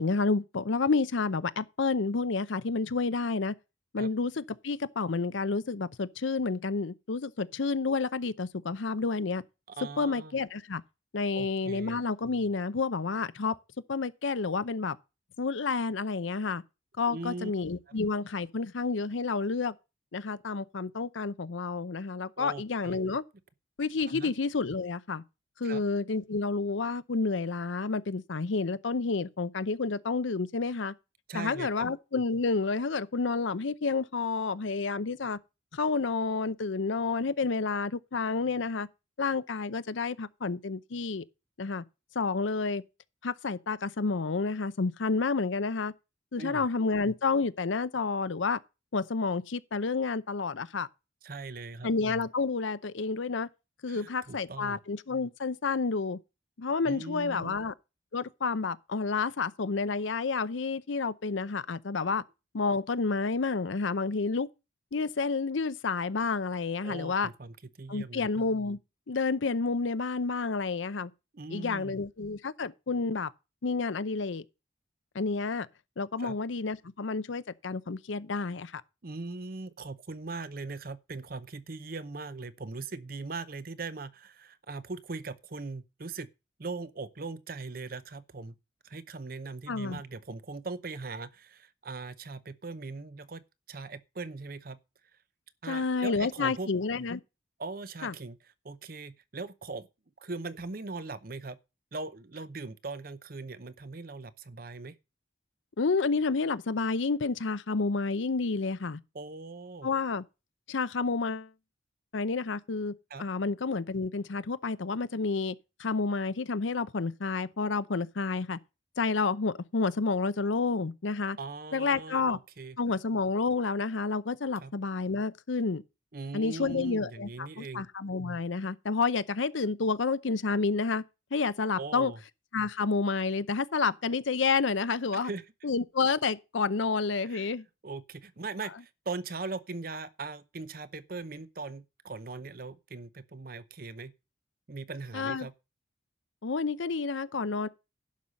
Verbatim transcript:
นะคะลุงโปะแล้วก็มีชาแบบว่าแอปเปิลพวกเนี้ยค่ะที่มันช่วยได้นะ มันครับรู้สึกกระปรี้กระเปร่าเหมือนกัน รู้สึกแบบสดชื่นเหมือนกัน รู้สึกสดชื่นด้วย แล้วก็ดีต่อสุขภาพด้วยอันเนี้ย อซูเปอร์มาร์เกาตอะค่ะ ใน โอเคในบ้านเราก็มีนะ พวกแบบว่าท็อปซูเปอร์มาร์เกต หรือว่าเป็นแบบฟู้ดแลนด์ อะไรอย่างเงี้ยค่ะ ก็ อืก็จะมี มมีวางขายค่อนข้างเยอะให้เราเลือกนะคะตามความต้องการของเรานะคะ แล้วโอก็อีกอเคย่างหนึ่งเนาะ วิธีที่ดีอะฮะที่สุดเลยอะค่ะ คือครับจริงๆ เรารู้ว่าคุณเหนื่อยล้ามันเป็นสาเหตุและต้นเหตุของการที่คุณจะต้องดื่มใช่ไหมคะ แต่ใช่ถ้าเกิดว่าเลยครับคุณ หนึ่ง เลยถ้าเกิดคุณนอนหลับให้เพียงพอ พยายามที่จะเข้านอน ตื่นนอนให้เป็นเวลาทุกครั้งเนี่ยนะคะ ร่างกายก็จะได้พักผ่อนเต็มที่นะคะ สอง เลยพักสายตากับสมองนะคะสำคัญมากเหมือนกันนะคะ คือถ้าเราอืมทำงานจ้องอยู่แต่หน้าจอ หรือว่าหัวสมองคิดแต่เรื่องงานตลอดอะค่ะ ใช่เลยครัอันเนี้ยบอืมเราต้องดูแลตัวเองด้วยนะ คือพักถูกต้องสายตาเป็นช่วงสั้น ๆ ดู เพราะว่าอืมันช่วยแบบว่ามลดความแบบอ่อนล้าสะสมในระยะยาวที่ ที่เราเป็นน่ะค่ะ อาจจะแบบว่ามองต้นไม้มั่งนะคะ บางทีลุกยืดเส้นยืดสายบ้าง อะไรอย่างเงี้ยโอ้ค่ะ หรือว่าเป็นความคิดที่อืมเปลีเยี่ยมเล่ยครับยนมุม เดินเปลี่ยนมุมในบ้านบ้าง อะไรอย่างเงี้ยค่ะ อือีกอย่างหนึ่งมคือถ้าเกิดคุณแบบมีงานอดิเรก อันเนี้ยเราก็ครับ มองว่าดีนะคะ เพราะมันช่วยจัดการความเครียดได้อะค่ะ อืมขอบคุณมากเลยนะครับเป็นความคิดที่เยี่ยมมากเลยผมรู้สึกดีมากเลยที่ได้มาอ่าพูดคุยกับคุณรู้สึกโล่งอกโล่งใจเลยนะครับผมให้คำแนะนำที่ค่ดีมากะ เดี๋ยวผมคงต้องไปหาอ่าชา Peppermint แล้วก็ชาแอปเปิลใช่ไหมครับอ่าใช่ แล้วหรือว่าชาไอ้ของพวกขิงก็ได้นะ อ๋อชาค่ะ ขิงโอเคแล้วของคือมันทำให้นอนหลับไหมครับเราเราดื่มตอนกลางคืนเนี่ยมันทำให้เราหลับสบายไหมอืมอันนี้ทำให้หลับสบาย ยิ่งเป็นชาแคโมไมล์ยิ่งดีเลยค่ะ โอ้เพราะว่าชาแคโมไมล์นี่นะคะคืออ่าครับมันก็เหมือนเป็นเป็นชาทั่วไป แต่ว่ามันจะมีแคโมไมล์ที่ทำให้เราผ่อนคลาย พอเราผ่อนคลายค่ะ ใจเราอะหัวหัวสมองเราจะโล่งนะคะ อ๋อแรก ๆ ก็โอเคพอหัวครับ สมองโล่งแล้วนะคะ เราก็จะหลัครับบสบายมากขึ้น อือันนี้ช่วยได้มเยอะอย่างเลยค่ะ งี้นี่เองพวกชาแคโมไมล์นะคะ แต่พออยากจะให้ตื่นตัวก็ต้องกินชามิ้นท์นะคะ ถ้าอยากจะหลับโอ้ ต้องชาแคโมไมล์เลย แต่ถ้าสลับกันนี่จะแย่หน่อยนะคะ คือว่าตื่นตัวตั้งแต่ก่อนนอนเลยทีนี้โอเคไม่ๆตอนเช้าเรากินยาอ่ากินชา Peppermint ตอนก่อนนอนเนี่ยแล้วกิน Peppermint โอเคไหมมีปัญหาไหมครัอาบโอ้อันนี้ก็ดีนะคะก่อนนอน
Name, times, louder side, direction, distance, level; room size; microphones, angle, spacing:
voice 1, 0.0-3.5 3.9-9.4 10.0-10.8 11.1-13.5 13.9-15.0 15.4-16.6 17.0-19.7 20.1-23.2 23.8-25.2 25.6-30.9 31.3-35.4 35.7-38.9 39.2-41.2 41.6-41.8 42.1-42.8 43.2-45.9 46.3-48.6 48.9-50.9 51.8-53.5 53.8-56.2 56.6-57.7 58.1-62.2 62.5-64.5 64.9-67.3 67.9-68.8 69.1-71.1 71.5-73.3 73.6-74.4 75.1-75.7 76.0-78.8 89.7-90.0 95.7-97.2 98.0-98.1 105.8-109.0 109.8-110.2 110.7-111.5 112.1-112.9 113.2-118.6 119.0-121.4 121.7-122.4 122.8-125.8 126.3-131.0 131.3-132.1 132.5-135.3 135.6-137.6 145.1-145.5 146.4-147.7, left 4 dB, 80° left, 0.7 m, -30 dB
voice 2, 9.7-10.3 11.3-12.0 17.1-17.5 22.4-23.0 24.1-24.3 25.6-25.8 31.3-31.9 46.4-46.7 51.2-51.9 53.9-54.8 56.9-57.6 66.8-68.3 71.3-72.0 76.2-76.3 79.0-86.3 86.6-88.6 88.8-94.8 95.6-96.7 97.6-99.9 100.2-101.6 101.9-105.0 109.1-109.9 113.1-113.2 121.4-123.0 124.6-124.7 126.1-127.9 131.8-132.2 135.1-135.4 137.2-137.5 137.8-144.1 144.7-145.5, right 3 dB, 50° right, 0.7 m, -40 dB
11.5 x 5.6 x 6.3 m
head